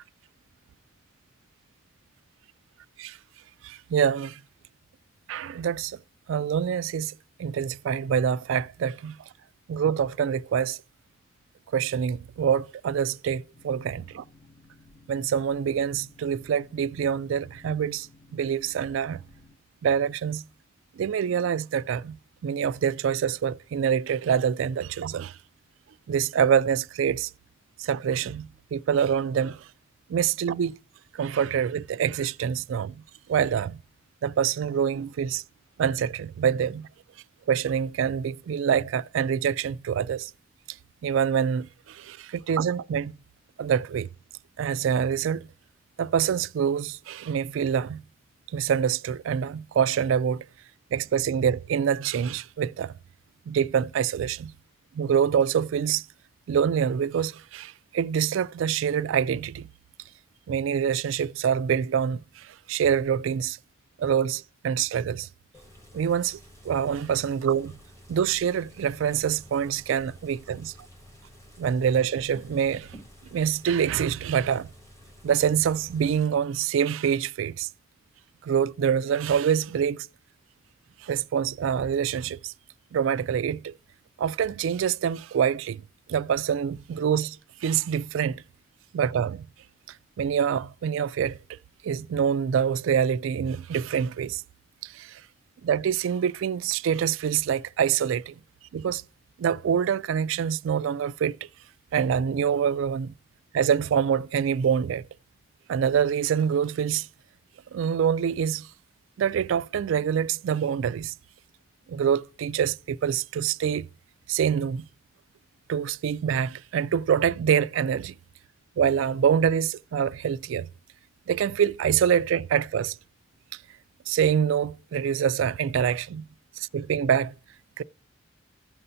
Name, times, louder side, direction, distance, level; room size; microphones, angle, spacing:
voice 1, 3.6-4.4 5.3-6.0 6.3-7.1 7.4-9.2 9.7-10.8 11.7-14.2 15.1-18.1 18.3-19.2 19.8-20.4 21.0-22.2 22.4-25.4 26.1-27.3 27.8-29.6 30.1-30.8 31.1-33.0 33.3-33.8 34.2-35.4 35.8-36.9 37.5-40.3 41.0-43.1 43.6-44.1 44.6-45.5 46.0-48.0 48.5-50.4 50.9-52.9 53.5-54.5 54.9-56.0 56.5-59.7 60.5-63.6 64.0-65.3 65.9-66.4 66.6-67.7 68.1-70.7 71.6-73.0 73.3-74.7 75.2-77.7 78.4-80.1 81.0-82.5 82.9-83.7 84.2-85.8 86.1-88.4 88.9-89.5 90.2-91.4 91.8-94.4 94.8-95.2 95.6-98.3 98.7-99.0 99.4-101.4 101.9-103.1 103.5-105.0 105.7-107.1 107.7-108.7 109.2-111.1 111.9-113.9 114.3-114.8 115.7-118.1 118.8-120.7 121.3-123.0 124.1-126.2 126.6-127.3 127.8-127.9, right 8 dB, 75° right, 0.3 m, -25 dB
Boat Water vehicle, 13.5-19.6, left 2 dB, 35° left, 0.6 m, -56 dB
sound 1, 65.5-76.3, equal, 15° left, 1.2 m, -52 dB
15.5 x 5.5 x 2.6 m
head